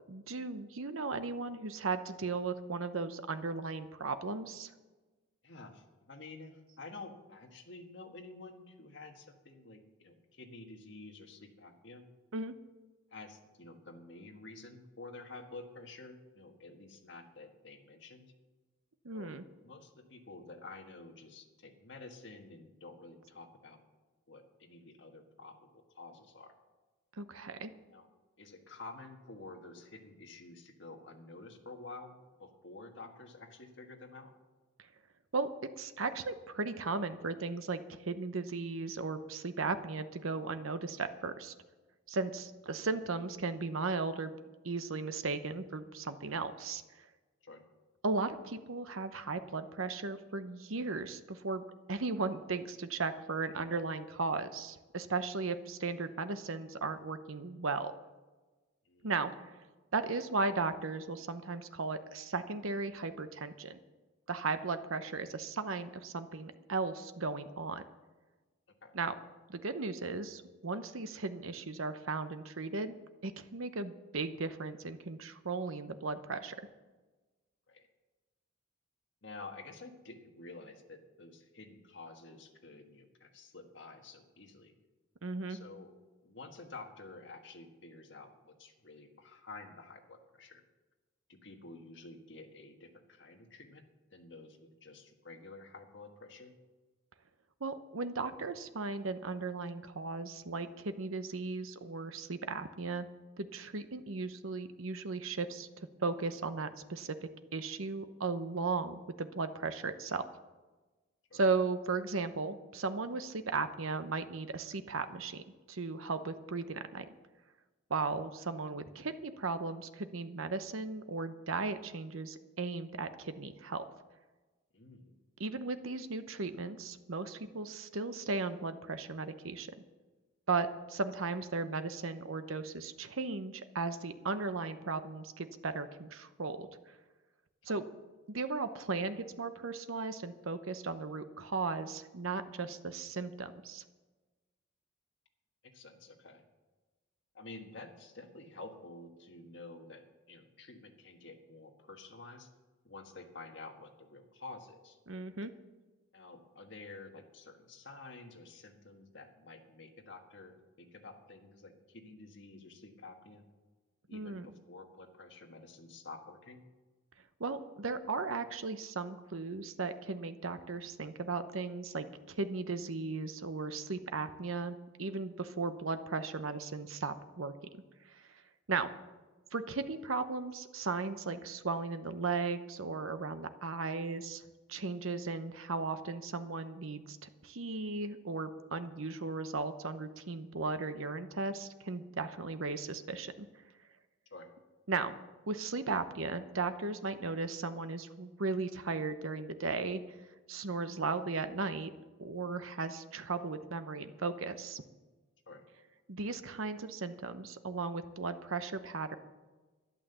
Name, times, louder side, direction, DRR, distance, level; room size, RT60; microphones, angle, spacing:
voice 1, 0.1-4.7 12.3-12.5 19.0-19.4 27.2-27.7 35.3-35.5 35.8-41.5 42.1-44.3 44.6-47.1 48.0-57.9 59.0-59.6 59.9-63.8 64.3-67.8 68.9-69.1 69.5-72.9 73.2-76.6 85.2-85.6 97.6-103.1 103.4-105.7 106.0-107.2 107.5-110.2 111.3-115.4 115.7-117.1 117.9-123.8 125.4-129.7 130.5-136.7 137.6-137.8 138.3-143.8 155.1-155.5 164.1-164.5 167.4-177.8 178.1-178.2 178.7-178.9 179.5-184.4 184.7-193.5 194.9-195.2 195.5-200.0 200.5-201.9 202.2-204.8 206.1-209.2, right 4 dB, 85° right, 10 dB, 0.9 m, -36 dB
voice 2, 5.4-12.1 13.1-18.3 19.1-19.3 19.6-23.8 24.3-26.5 27.9-28.1 28.4-34.3 42.3-42.4 47.4-47.6 58.8-59.1 68.8-69.0 77.7-77.9 79.2-84.7 85.5-85.9 86.2-90.6 91.3-93.8 94.1-96.5 111.3-111.4 124.7-125.1 145.6-146.4 147.3-152.5 152.8-155.0 156.1-163.4 164.1-166.6 194.3-194.5 205.5-205.6, left 3 dB, 60° left, 4 dB, 1.6 m, -50 dB
12.0 x 11.0 x 6.9 m, 1.2 s
head